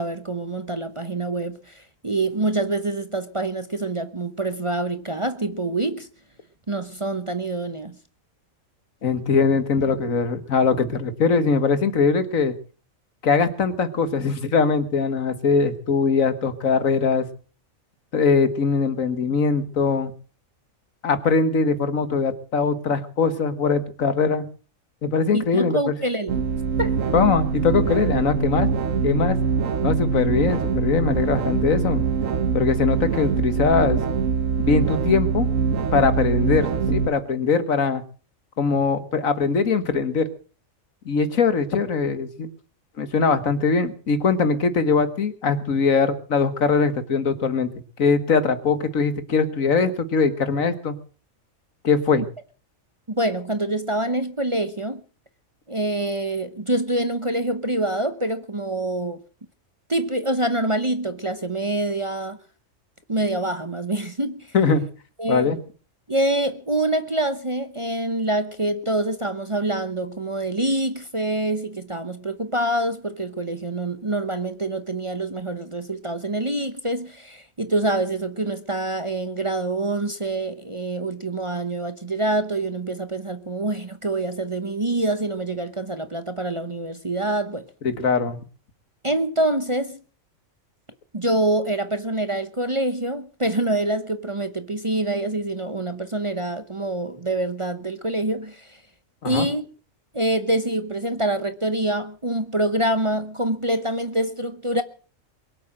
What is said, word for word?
saber cómo montar la página web y muchas veces estas páginas que son ya como prefabricadas, tipo Wix, no son tan idóneas. Entiendo, entiendo lo que te- a lo que te refieres y me parece increíble que, que hagas tantas cosas, sinceramente, Ana. Haces, estudias dos carreras, eh, tienes emprendimiento, aprendes de forma autodidacta otras cosas fuera de tu carrera. Me parece Y increíble, me toco parece. ukelele. ¿Cómo? Y toco ukelele, ¿no? ¿Qué más? ¿Qué más? No, súper bien, súper bien, me alegra bastante de eso. Porque se nota que utilizas bien tu tiempo para aprender, ¿sí? Para aprender, para como pre- aprender y emprender. Y es chévere, es chévere, sí, me suena bastante bien. Y cuéntame, ¿qué te llevó a ti a estudiar las dos carreras que estás estudiando actualmente? ¿Qué te atrapó? ¿Qué tú dijiste, quiero estudiar esto, quiero dedicarme a esto? ¿Qué fue? Bueno, cuando yo estaba en el colegio, eh, yo estudié en un colegio privado, pero como típico, o sea, normalito, clase media, media baja más bien. Eh, ¿Vale? y eh, hubo una clase en la que todos estábamos hablando como del ICFES y que estábamos preocupados porque el colegio no- normalmente no tenía los mejores resultados en el ICFES. Y tú sabes, eso que uno está en grado once, eh, último año de bachillerato, y uno empieza a pensar como, bueno, ¿qué voy a hacer de mi vida si no me llega a alcanzar la plata para la universidad? Bueno, Sí, claro. entonces yo era personera del colegio, pero no de las que promete piscina y así, sino una personera como de verdad del colegio. Ajá. Y eh, decidí presentar a Rectoría un programa completamente estructurado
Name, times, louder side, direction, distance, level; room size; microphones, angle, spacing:
voice 1, 0.0-6.1 6.7-8.0 25.3-26.3 26.8-27.0 53.1-55.0 55.7-59.2 59.9-62.4 63.1-64.5 65.2-65.5 66.1-87.6 89.0-90.0 91.1-98.8 99.2-99.7 100.1-104.8, right 1 dB, 25° right, 0.9 m, -25 dB
voice 2, 9.0-12.5 13.2-17.3 18.1-20.1 21.0-24.5 25.0-25.8 27.1-28.7 29.0-29.4 29.8-32.1 32.5-34.0 34.6-35.5 35.9-38.0 38.6-40.3 41.1-42.5 43.0-47.7 48.0-51.0 51.8-52.2 64.5-64.9 65.3-65.6 87.8-88.4 99.2-99.5, left 5 dB, 75° left, 1.9 m, -21 dB
sound 1, 26.3-37.1, right 5 dB, 65° right, 1.4 m, -23 dB
23.0 x 8.2 x 7.6 m
omnidirectional pair, 1.4 m